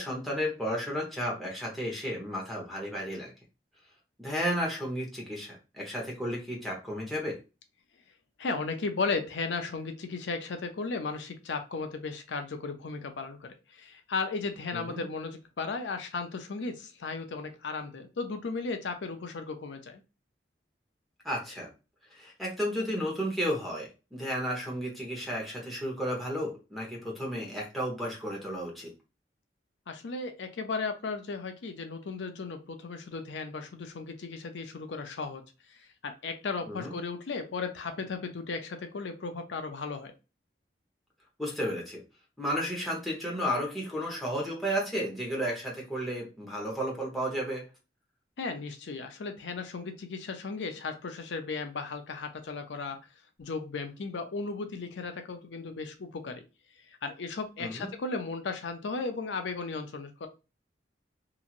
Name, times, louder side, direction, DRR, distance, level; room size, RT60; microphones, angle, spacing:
voice 1, 0.0-3.3 4.2-7.4 14.7-15.0 21.2-21.7 22.1-28.9 36.7-36.9 41.4-42.0 42.4-47.6 57.6-57.9, equal, ahead, -4 dB, 1.0 m, -33 dB
voice 2, 8.4-20.0 29.9-35.4 35.7-40.1 48.4-53.0 53.4-56.4 57.0-60.3, left 4 dB, 80° left, 6 dB, 0.5 m, -35 dB
2.9 x 2.6 x 2.5 m, 0.29 s
head